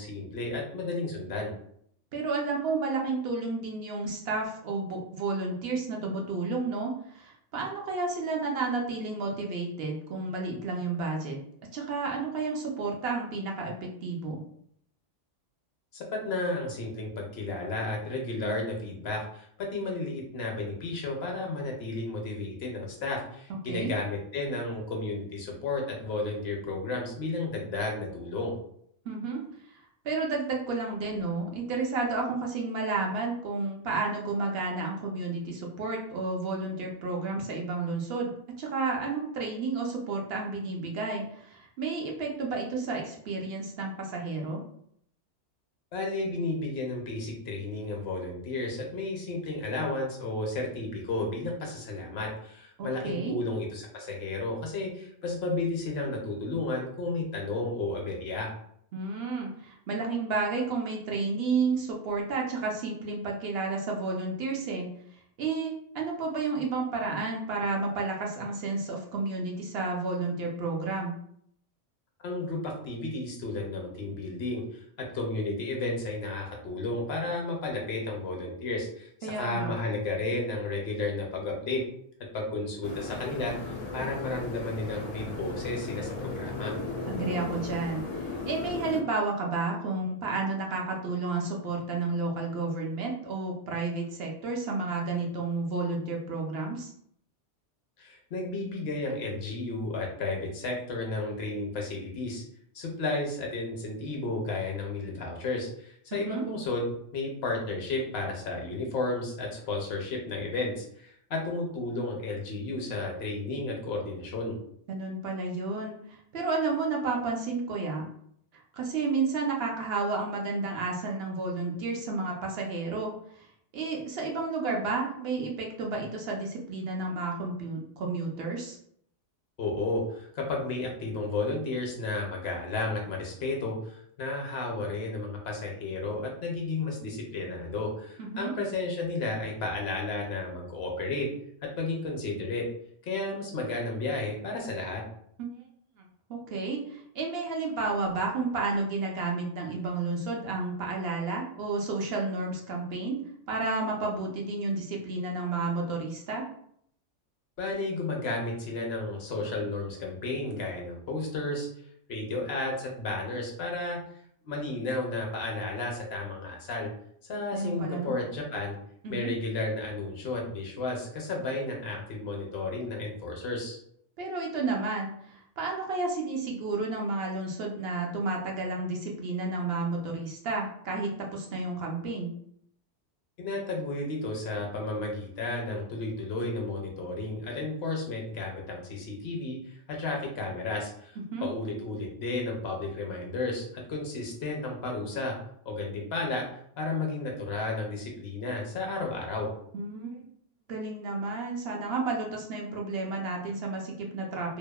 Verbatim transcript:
simple at madaling sundan. Pero alam mo, malaking tulong din yung staff o vo- volunteers na tumutulong, no? Paano kaya sila nananatiling motivated kung maliit lang yung budget? At saka ano kayang suporta ang pinaka-epektibo? Sapat na ang simpleng pagkilala at regular na feedback, pati maliliit na benepisyo para manatiling motivated ang staff. Okay? Ginagamit din ang community support at volunteer programs bilang dagdag na tulong. Mhm. Pero dagdag ko lang din 'no, interesado akong kasing malaman kung paano gumagana ang community support o volunteer program sa ibang lungsod at saka anong training o suporta ang binibigay. May epekto ba ito sa experience ng pasahero? Bale, binibigyan ng basic training ang volunteers at may simpleng allowance o sertipiko bilang pasasalamat. Malaking Okay. tulong ito sa pasahero kasi mas mabilis silang natutulungan kung may tanong o aberya. Hmm, malaking bagay kung may training, suporta at saka simpleng pagkilala sa volunteers eh. Eh, ano pa ba yung ibang paraan para mapalakas ang sense of community sa volunteer program? Ang group activities tulad ng team building at community events ay nakakatulong para mapalapit ang volunteers. Kaya Saka nga. mahalaga rin ang regular na pag-update at pagkonsulta sa kanila para maramdaman nilang may boses sila sa programa. Agree ako diyan. Eh, may halimbawa ka ba kung paano nakakatulong ang suporta ng local government o private sector sa mga ganitong volunteer programs? Nagbibigay ang L G U at private sector ng training facilities, supplies at insentibo gaya ng meal vouchers. Sa ibang Mhm. lungsod, may partnership para sa uniforms at sponsorship ng events at tumutulong ang L G U sa training at koordinasyon. Ganun pala yun. Pero alam mo, napapansin ko ya, kasi minsan nakakahawa ang magandang asal ng volunteer sa mga pasahero. Eh, sa ibang lugar ba, may epekto ba ito sa disiplina ng mga compu- commuters? Oo, kapag may aktibong volunteers na magalang at marespeto, nahahawa rin ng mga pasahero at nagiging mas disiplinado. Ang Mhm. presensya nila ay paalala na mag-cooperate at maging considerate, kaya mas magaan ang biyahe para sa lahat. Hmm, okey. Eh, may halimbawa ba kung paano ginagamit ng ibang lungsod ang paalala o social norms campaign para mapabuti din yung disiplina ng mga motorista? Bali, gumagamit sila ng social norms campaign gaya ng posters, radio ads at banners para malinaw na paalala sa tamang asal. Sa Ganun pala. Singapore at Japan, may Mhm. regular na anunsyo at visuals kasabay ng active monitoring ng enforcers. Pero ito naman, paano kaya sinisiguro ng mga lungsod na tumatagal ang disiplina ng mga motorista kahit tapos na yung campaign? Tinataguyod ito sa pamamagitan ng tuloy-tuloy na monitoring at enforcement gamit ang C C T V at traffic cameras. Mhm. Paulit-ulit din ang public reminders at consistent ang parusa o gantimpala para maging natural ang disiplina sa araw-araw. Hmm, galing naman. Sana nga malutas na yung problema natin sa masikip na traffic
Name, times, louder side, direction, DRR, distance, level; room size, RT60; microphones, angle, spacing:
voice 1, 0.0-1.5 15.9-28.6 45.9-58.5 72.2-81.8 82.3-86.7 98.0-102.4 102.7-114.6 129.6-141.3 141.6-142.7 143.0-145.0 157.6-161.7 162.1-164.0 164.4-166.9 167.2-168.8 169.1-173.8 183.4-195.4 195.7-196.5 196.8-199.5, left 2 dB, 65° left, 1 dB, 0.8 m, -33 dB
voice 2, 2.1-11.4 11.7-14.4 23.5-23.9 29.1-29.4 30.0-38.3 38.6-44.6 52.8-53.3 58.9-64.9 65.4-71.1 79.2-79.7 87.1-96.9 106.1-106.4 114.9-118.1 118.7-123.1 123.7-128.8 138.2-138.5 145.4-145.5 146.0-153.2 153.5-156.4 167.5-168.2 169.0-169.3 174.2-182.3 191.2-191.5 199.7-200.1 200.7-204.6, right 3 dB, 65° right, 0 dB, 0.7 m, -31 dB
sound 1, 82.8-89.0, left 3 dB, 90° left, 0.3 m, -36 dB
2.8 x 2.0 x 2.2 m, 0.68 s
omnidirectional pair, 1.2 m